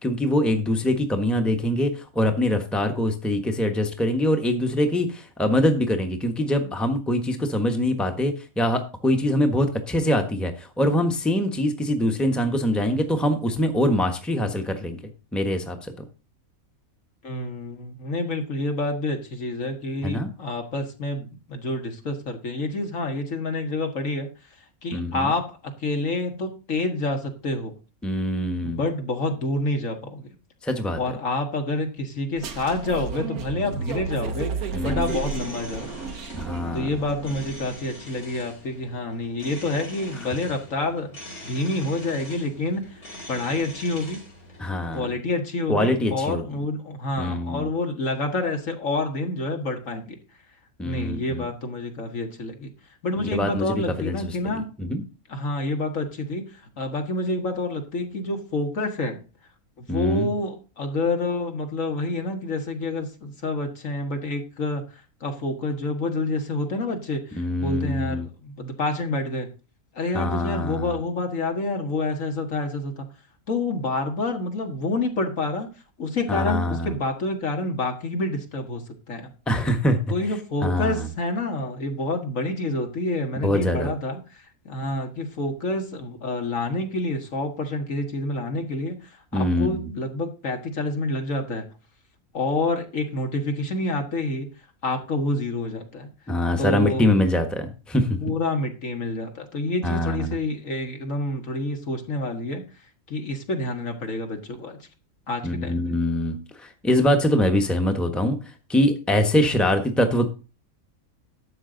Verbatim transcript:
क्योंकि वो एक दूसरे की कमियां देखेंगे और अपनी रफ्तार को उस तरीके से एडजस्ट करेंगे और एक दूसरे की अ, मदद भी करेंगे। क्योंकि जब हम कोई चीज़ को समझ नहीं पाते या कोई चीज़ हमें बहुत अच्छे से आती है और वो हम सेम चीज़ किसी दूसरे इंसान को समझाएंगे तो हम उसमें और मास्टरी हासिल कर लेंगे मेरे हिसाब से तो। हम्म, नहीं बिल्कुल, ये बात भी अच्छी चीज़ है कि है ना। आपस में जो डिस्कस करके ये चीज़, हाँ ये चीज़ मैंने एक जगह पढ़ी है कि हम्म आप अकेले तो तेज जा सकते हो हम्म। बट बहुत दूर नहीं जा पाओगे। सच बात और है। आप अगर किसी के साथ जाओगे तो भले आप धीरे जाओगे बट आप बहुत लंबा जाओगे। तो ये हाँ। बात तो मुझे काफ़ी अच्छी लगी आपकी कि हाँ नहीं, ये तो है कि भले रफ्तार धीमी हो जाएगी लेकिन पढ़ाई अच्छी होगी, हाँ। क्वालिटी अच्छी होगी क्वालिटी अच्छी और होगी। वो, हाँ और हम्म वो लगातार ऐसे और दिन जो है बढ़ पाएंगे। नहीं ये हम्म। बात तो मुझे काफ़ी अच्छी लगी। बट मुझे ये एक बात बात मुझे और भी काफ़ी लगती है ना कि दिलचस्प ना, लगी। हम्म हाँ ये बात तो अच्छी थी। अ, बाकी मुझे एक बात और लगती है कि जो फोकस है वो, हम्म अगर मतलब वही है ना कि जैसे कि अगर स- सब अच्छे हैं बट एक का फोकस जो है बहुत जल्दी, जैसे होते हैं ना बच्चे बोलते हैं यार, हम्म। मतलब पाँच मिनट बैठ गए, अरे यार तुझे यार वो बात हाँ। वो बात याद है यार, वो ऐसा ऐसा था ऐसा ऐसा था। तो वो बार बार मतलब वो नहीं पढ़ पा रहा, उसके कारण उसके हाँ। बातों के कारण बाकी भी डिस्टर्ब हो सकते हैं। तो ये जो फोकस हाँ। है ना, ये बहुत बड़ी चीज होती है, मैंने बहुत कहीं ज़्यादा। पढ़ा था। हाँ कि फोकस लाने के लिए, सौ परसेंट किसी चीज में लाने के लिए आपको हम्म लगभग पैंतीस चालीस मिनट लग जाता है। और एक नोटिफिकेशन ही आते ही आपका वो जीरो हो जाता है। हाँ, सारा मिट्टी में तो मिल जाता है। पूरा मिट्टी में मिल जाता है। तो ये चीज थोड़ी सी हाँ। एकदम थोड़ी सोचने वाली है कि इस पे ध्यान देना पड़ेगा बच्चों को आज आज के टाइम पे। हम्म, इस बात से तो मैं भी सहमत होता हूँ कि ऐसे शरारती तत्व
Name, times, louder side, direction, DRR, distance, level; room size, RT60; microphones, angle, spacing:
voice 1, 0.0-15.0 15.3-15.9 20.0-20.3 24.9-25.3 28.0-28.8 30.6-31.0 34.7-35.1 36.3-37.0 44.6-45.1 45.7-46.4 47.2-47.7 50.8-51.5 53.2-54.5 54.8-55.0 59.9-60.3 67.4-68.3 70.1-71.0 76.3-77.0 79.5-80.0 80.6-81.1 83.4-83.9 89.3-89.8 96.3-98.2 99.8-100.4 105.4-108.4 108.7-110.3, left 1 dB, ahead, 5 dB, 1.2 m, -24 dB
voice 2, 17.2-24.3 24.8-27.7 28.6-30.3 31.0-36.0 36.7-41.1 41.4-43.0 43.3-44.2 44.9-50.2 50.8-52.7 53.0-54.7 55.3-59.2 59.8-69.5 69.9-73.1 73.5-75.7 76.0-79.3 80.1-91.7 92.3-94.5 94.8-96.1 96.6-97.1 98.2-102.6 103.1-104.8 105.3-105.8, left 2 dB, 60° left, 4 dB, 2.1 m, -28 dB
sound 1, 32.4-37.9, right 5 dB, 90° right, 1.5 m, -32 dB
sound 2, 34.7-45.0, left 1 dB, 80° left, 3.5 m, -43 dB
12.0 x 8.0 x 4.0 m, 0.33 s
omnidirectional pair, 1.5 m